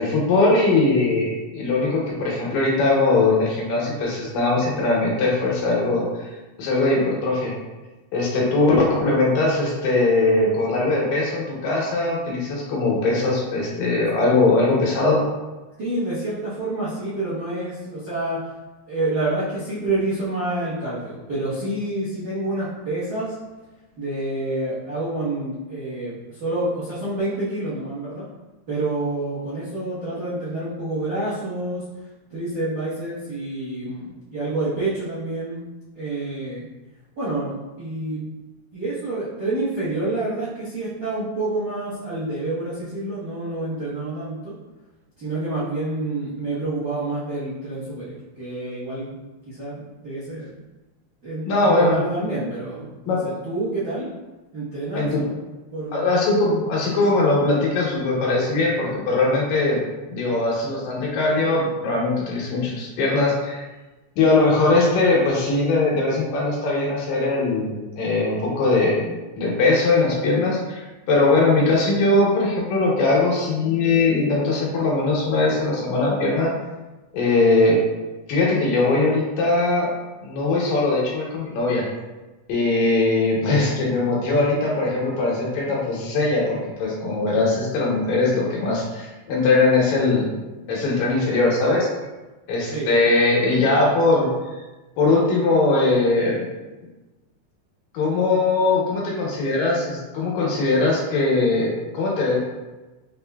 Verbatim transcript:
El fútbol y, y lo único que, por ejemplo, ahorita hago en el gimnasio, pues es nada más entrenamiento de fuerza, algo, pues algo de hipertrofia. Este, ¿tú lo complementas este, con algo de peso en tu casa? ¿Utilizas como pesas este, algo, algo pesado? Sí, de cierta forma sí, pero no es, o sea, eh, la verdad es que sí priorizo más el cardio, pero sí, sí tengo unas pesas de, hago con, eh, solo, o sea, son veinte kilos nomás, en verdad, pero con eso trato de entrenar un poco brazos, tríceps, bíceps y, y algo de pecho también. Eh, bueno, y, y eso, tren inferior, la verdad es que sí está un poco más al debe, por así decirlo, no lo he entrenado tanto, sino que más bien me he preocupado más del tren superior, que igual quizás debiese eh, No, bueno, entrenarlo también, pero no va- sé, ¿tú qué tal? ¿Entrenas? en- Por... así como, así como me lo platicas, pues me parece bien, porque pues, realmente, digo, haces bastante cardio, realmente utilizas muchas piernas. Digo, a lo mejor este, pues sí, de, de vez en cuando está bien hacer el, eh, un poco de, de peso en las piernas, pero bueno, en mi caso yo, por ejemplo, lo que hago, sí eh, intento hacer por lo menos una vez a la semana pierna. Eh, Fíjate que yo voy ahorita, no voy solo, de hecho voy con mi novia. Y pues quien me motiva ahorita, por ejemplo, para hacer pierna, pues es ella, porque pues como verás, este, las mujeres lo que más entrenan es el, es el tren inferior, ¿sabes? Sí, Este, y ya por por último, eh, ¿cómo, cómo te consideras, es- cómo consideras que, cómo te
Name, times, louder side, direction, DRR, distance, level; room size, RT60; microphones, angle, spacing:
voice 1, 0.0-6.3 6.6-7.5 8.1-15.2 51.4-52.0 53.1-53.2 54.9-55.2 55.9-59.8 60.1-63.7 64.2-69.0 69.4-70.8 71.1-76.5 77.1-77.8 78.3-79.9 80.2-81.9 82.5-90.3 90.7-91.9 92.5-94.3 95.0-96.5 97.9-102.4, left 2 dB, 75° left, -3 dB, 2.2 m, -20 dB
voice 2, 15.8-18.4 18.9-23.3 24.0-28.3 28.7-31.8 32.3-35.6 35.9-36.6 37.2-38.3 38.7-44.5 45.2-49.1 49.5-50.5 51.2-54.1 54.5-55.3 55.7-56.1 92.7-92.9, right 2 dB, 70° right, -11 dB, 0.9 m, -28 dB
5.9 x 2.6 x 2.2 m, 1.1 s
omnidirectional pair, 3.4 m